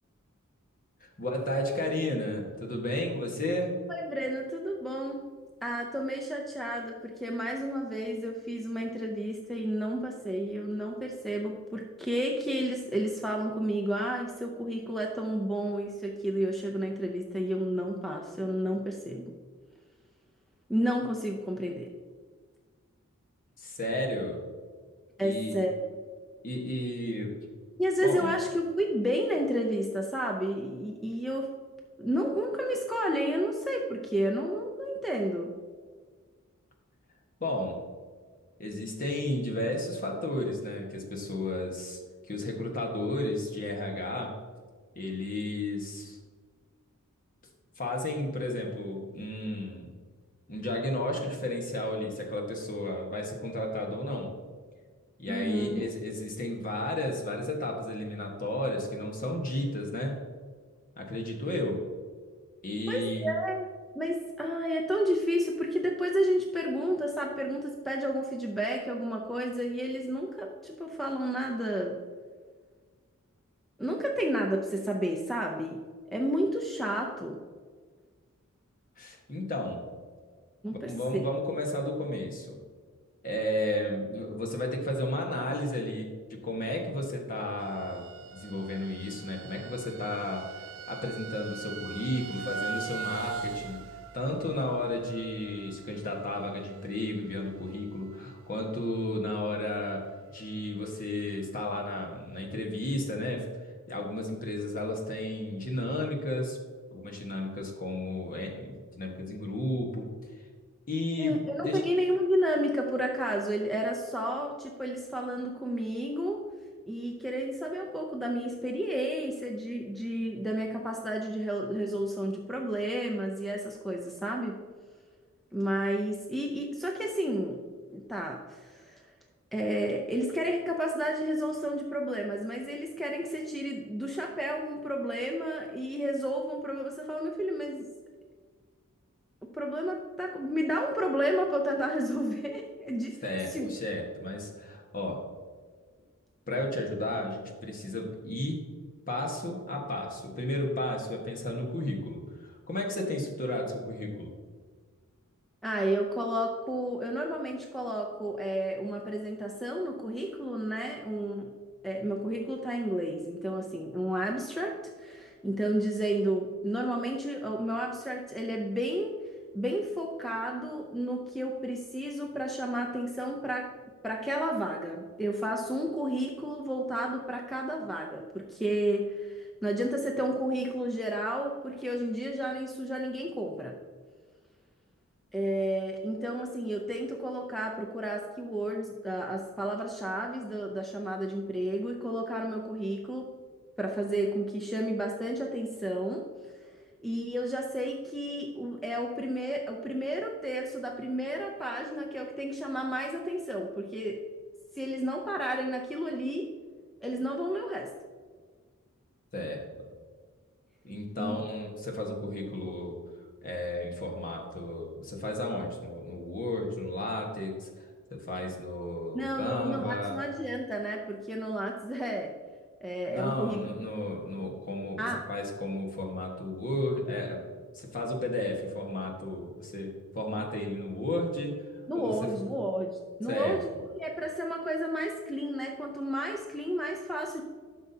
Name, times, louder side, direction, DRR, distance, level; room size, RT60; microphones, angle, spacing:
voice 1, 1.2-3.8 23.6-24.4 25.2-25.6 26.4-27.3 28.0-28.3 37.4-37.8 38.6-42.0 42.3-44.4 44.9-46.2 47.8-49.9 50.5-54.3 55.2-60.2 61.0-61.8 62.6-63.3 79.0-79.8 80.7-82.6 83.2-90.5 90.9-93.8 94.1-106.6 106.9-110.1 110.9-111.8 143.2-145.2 146.5-148.6 149.1-154.3 209.3-209.9 210.8-213.0 213.4-220.2 223.1-225.0 225.3-227.4 227.7-231.6 231.9-232.3 233.3-233.6, left 1 dB, 40° left, 1 dB, 1.3 m, -33 dB
voice 2, 3.9-5.3 5.6-19.3 20.7-21.9 25.2-25.8 27.8-31.5 32.0-35.6 55.3-55.9 62.9-63.7 63.9-72.0 73.8-75.8 76.1-77.4 80.6-80.9 111.2-116.4 116.9-124.6 125.5-127.6 127.9-129.0 129.5-137.9 139.4-143.2 143.5-143.7 155.6-161.5 161.8-169.1 169.5-173.7 174.0-183.7 185.3-193.3 193.8-196.2 197.0-204.2 204.8-206.5 207.0-207.9 211.2-211.4 219.1-222.3 222.8-223.6 225.0-225.2 231.9-232.9 233.2-233.7 234.0-237.4, equal, ahead, 0 dB, 0.5 m, -31 dB
sound 1, 87.6-98.3 98.5-99.1 99.5-99.6 100.0-100.1, right 5 dB, 65° right, 0.4 m, -41 dB
12.0 x 6.1 x 2.8 m, 1.5 s
head